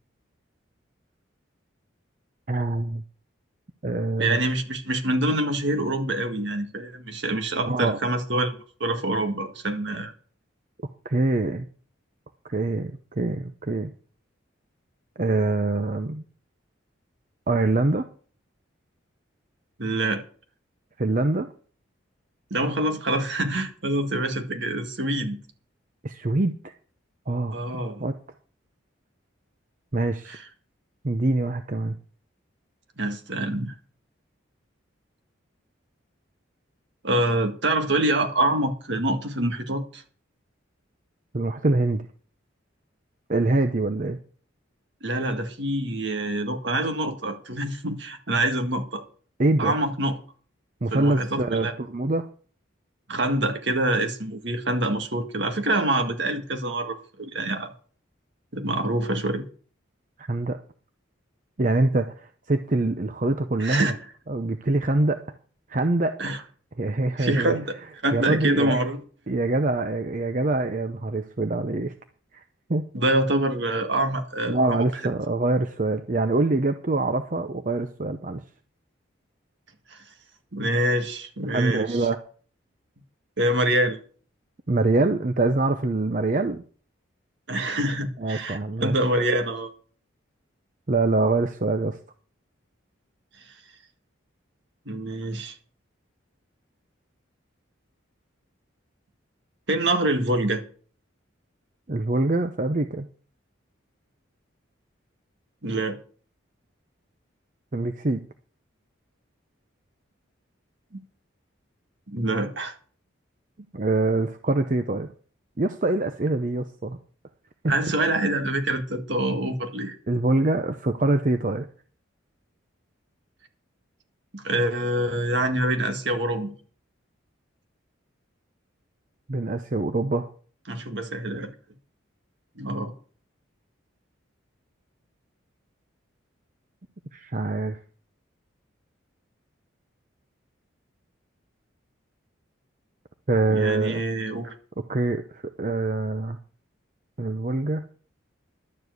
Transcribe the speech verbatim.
آه. آه. يعني مش مش مش من ضمن مشاهير اوروبا قوي يعني، فاهم؟ مش مش اكتر آه. خمس دول مشهوره في اوروبا عشان. أوكي أوكي أوكي أوكي. آه. أيرلندا. لا. فنلندا. لا خلاص خلاص خلاص يا باشا، انت كده- السويد. السويد. اه. اه. وات. ماشي. اديني واحد كمان. استنى. أه تعرف تقول لي أعمق نقطة في المحيطات؟ في المحيط الهندي. الهادي ولا ايه؟ لا لا، ده في نقطة، أنا عايز النقطة أنا عايز النقطة. ايه ده؟ أعمق نقطة في مثلث المحيطات آه، كلها. برمودا. خندق كده اسمه، فيه خندق مشهور كده على فكرة، ما بتقالت كذا مرة في يعني، معروفة شوية. خندق. يعني انت سبت ال- الخريطة كلها وجبت لي خندق. خندق. في خندق يا خندق راجل كده يا معروف. يا جدع يا جدع يا نهار اسود عليك. ده يعتبر أعمق لا أعمق معلش حتة. غير السؤال، يعني قول لي اجابته اعرفها وغير السؤال معلش. ماشي خندق ايه ماشي. بقى؟ يا مريان. مريال؟ انت عايز نعرف المريال؟ ماشي يا عم خندق ماشي. مريان اه. لا لا غير السؤال يا اسطى. ماشي. فين نهر الفولجا؟ الفولجا في امريكا. لا. في المكسيك. لا. آه، في قارة ايه طيب؟ يا اسطى ايه الاسئلة دي يا اسطى؟ عايز سؤال عادي على فكرة، انت انت اوفر ليه؟ الفولجا في قارة ايه طيب؟ آه يعني ما بين اسيا واوروبا. بين اسيا واوروبا. اشوف بسهل. اه. مش عارف. يعني آه، اوكي. في- آه، في الفولجا.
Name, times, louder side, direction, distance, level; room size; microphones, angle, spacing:
voice 1, 2.5-3.0 3.8-4.5 7.7-8.0 11.0-11.7 12.4-13.9 15.2-16.2 17.5-18.1 21.0-21.5 26.0-26.7 27.3-27.6 28.0-28.2 29.9-30.4 31.0-32.0 41.3-42.0 43.3-44.2 49.4-49.8 50.8-52.3 60.2-60.6 61.6-63.9 64.3-65.2 65.7-66.2 66.8-67.6 68.1-68.8 69.3-71.9 72.3-72.4 72.7-72.9 74.5-78.4 81.5-82.2 84.7-86.6 88.2-89.0 90.9-92.0 101.9-103.1 107.7-108.2 113.7-115.1 115.6-117.0 117.6-117.7 120.1-121.7 129.3-130.3 137.1-137.8 143.3-144.0 144.9-146.4 147.2-147.9, right 2 dB, 40° right, 0.7 m, -24 dB
voice 2, 4.2-10.1 19.8-20.2 22.5-25.4 27.5-28.0 30.3-30.4 33.0-33.7 37.0-40.0 45.0-49.0 49.6-50.2 50.9-51.7 53.1-57.7 58.5-59.4 63.6-63.9 66.2-66.4 67.2-67.7 68.0-69.0 72.9-74.9 79.9-80.0 80.5-82.0 83.4-84.0 87.5-89.7 94.8-95.5 99.7-100.6 105.6-106.0 110.9-111.0 112.1-112.7 117.7-119.9 124.3-126.5 130.7-131.5 132.6-132.9 143.5-144.5, right 1 dB, 60° right, 1.8 m, -26 dB
12.0 x 7.3 x 8.0 m
head